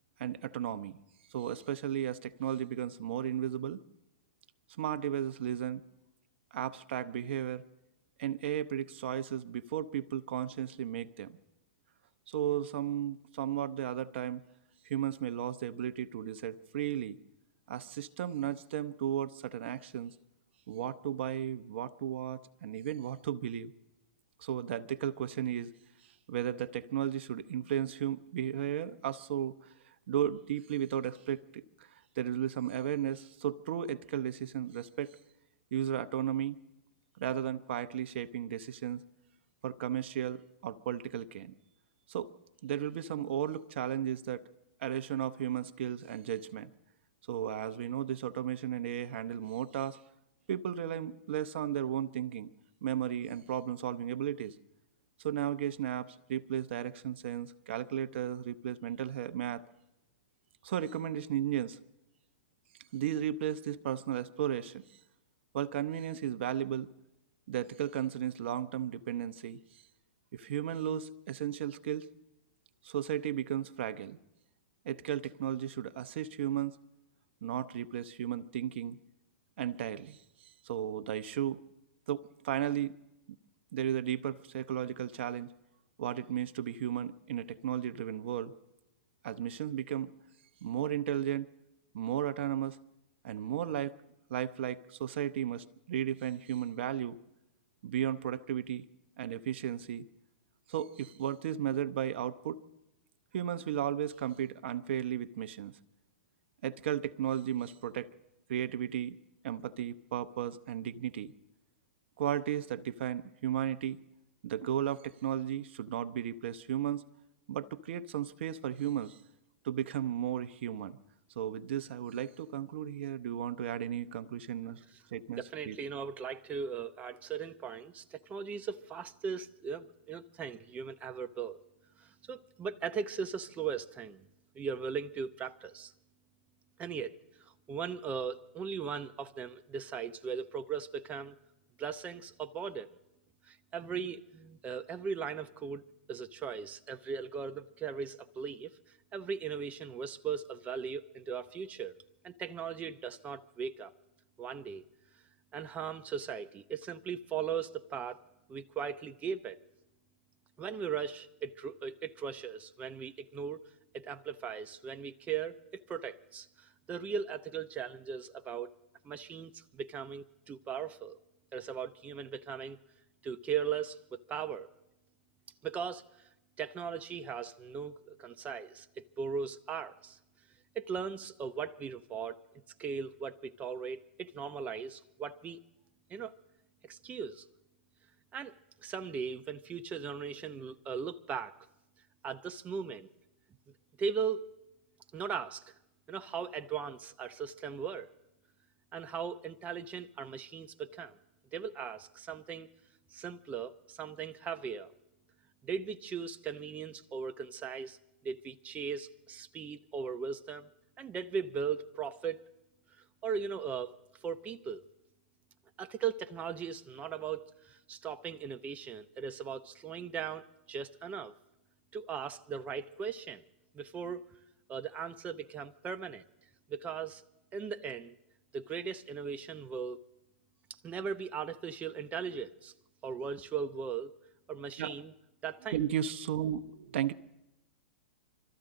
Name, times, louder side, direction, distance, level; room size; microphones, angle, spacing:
voice 1, 0.2-1.0 1.3-3.8 4.8-5.8 6.5-7.6 8.2-11.4 12.3-14.4 14.8-17.2 17.7-20.1 20.7-23.7 24.4-25.7 26.3-29.5 30.1-31.9 32.2-35.2 35.7-36.6 37.2-39.0 39.6-41.5 42.1-42.3 42.6-44.4 44.8-46.7 47.3-50.0 50.5-52.5 52.8-54.5 55.2-59.6 60.6-61.8 62.9-64.8 65.5-66.9 67.5-69.6 70.3-72.1 72.8-74.2 74.8-76.8 77.4-79.0 79.6-81.6 82.1-83.0 83.3-83.4 83.7-85.5 86.0-88.5 89.2-90.1 90.6-91.5 91.9-92.8 93.2-93.9 94.3-97.2 97.8-98.8 99.2-100.1 100.7-102.6 103.3-105.7 106.6-108.1 108.5-109.2 109.4-111.3 112.2-114.0 114.4-117.0 117.5-119.2 119.6-121.0 121.4-124.8 125.1-125.8 234.8-234.9 235.7-237.1, right 10 dB, 65° right, 0.7 m, -34 dB
voice 2, 125.4-131.6 132.0-134.3 134.5-135.9 136.8-141.4 141.8-142.9 143.4-148.7 149.1-151.9 152.2-153.9 154.4-154.8 155.5-158.2 158.5-159.6 160.6-163.6 163.9-168.7 169.0-171.2 171.5-172.8 173.2-174.0 174.3-174.7 175.6-176.3 176.6-180.2 180.7-182.4 182.8-185.6 186.1-186.4 186.8-187.5 188.3-188.6 188.8-191.6 192.2-193.1 194.0-194.4 195.1-195.7 196.1-198.1 198.9-201.2 201.5-202.7 203.1-204.9 205.6-208.0 208.2-210.7 211.0-212.5 213.2-214.8 215.8-221.3 221.9-223.4 223.7-224.3 224.7-226.2 226.7-227.2 227.5-228.2 228.5-230.0 230.7-232.7 233.0-234.1 234.5-235.1 235.4-235.8, right 7 dB, 20° right, 0.6 m, -38 dB
25.5 x 13.5 x 3.8 m
hypercardioid pair, 110°, 7 cm